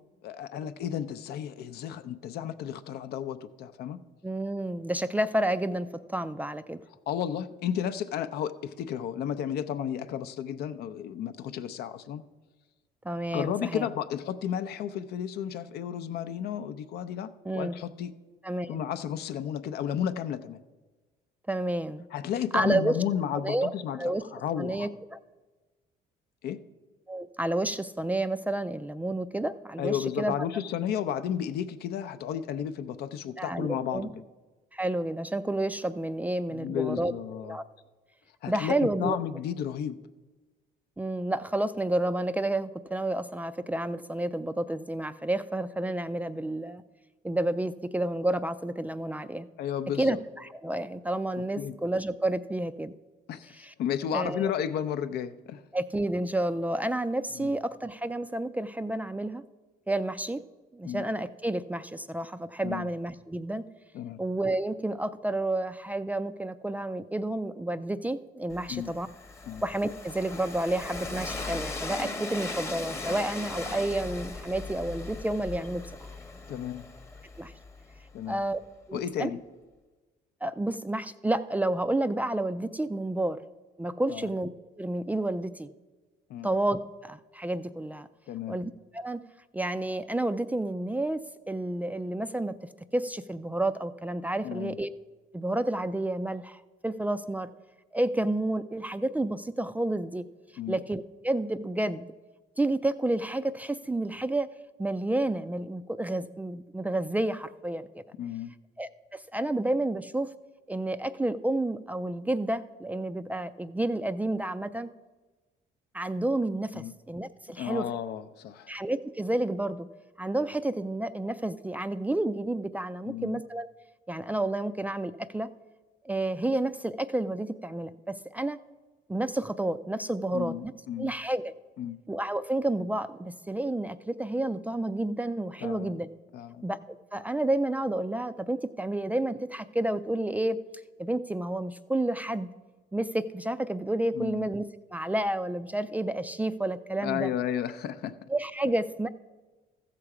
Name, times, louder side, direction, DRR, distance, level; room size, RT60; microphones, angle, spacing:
voice 1, 0.2-4.0 7.1-12.2 13.3-18.1 18.7-20.6 22.1-24.9 26.4-26.6 29.8-34.2 36.5-37.6 38.4-40.0 49.6-50.2 51.4-51.7 53.3-55.6 57.3-57.5 60.8-61.0 62.6-62.9 63.9-64.2 68.7-68.9 69.5-69.6 76.5-76.9 78.1-78.4 78.9-79.4 84.1-84.3 86.3-86.5 88.3-88.6 94.4-94.8 100.6-100.8 108.2-108.5 116.7-116.9 117.6-118.7 123.1-123.4 130.3-131.1 131.8-132.0 135.6-136.0 136.3-136.7 144.1-144.5 147.0-148.1, left 9 dB, 70° left, 11 dB, 0.6 m, -33 dB
voice 2, 4.2-6.8 13.1-13.9 17.5-17.8 18.4-18.8 21.5-22.1 22.5-22.9 23.3-23.7 24.0-24.2 24.6-25.2 27.1-30.3 33.4-34.1 34.7-37.6 38.5-39.2 41.0-46.8 47.2-49.5 50.0-52.9 53.6-53.7 54.1-54.5 55.7-59.4 59.9-60.4 60.7-63.7 64.2-69.1 69.6-76.1 77.4-77.5 78.3-78.6 78.9-79.3 80.4-83.4 83.8-84.5 84.8-85.7 86.4-88.1 88.5-89.2 89.5-91.2 91.5-92.6 92.9-94.9 95.3-97.5 97.9-100.3 100.7-102.1 102.6-104.5 104.8-108.0 108.8-110.3 110.7-114.9 115.9-117.8 118.7-119.9 120.2-123.7 124.1-125.5 126.0-128.6 129.1-130.5 131.0-131.5 132.1-136.1 136.6-140.6 141.0-142.5 142.9-144.6 144.9-147.3 148.3-149.1, right 1 dB, 10° right, 12 dB, 0.3 m, -30 dB
Train, 68.5-78.3, left 3 dB, 15° left, 0.9 m, -39 dB
14.5 x 6.8 x 4.8 m, 1.3 s
cardioid pair, 110°, 17 cm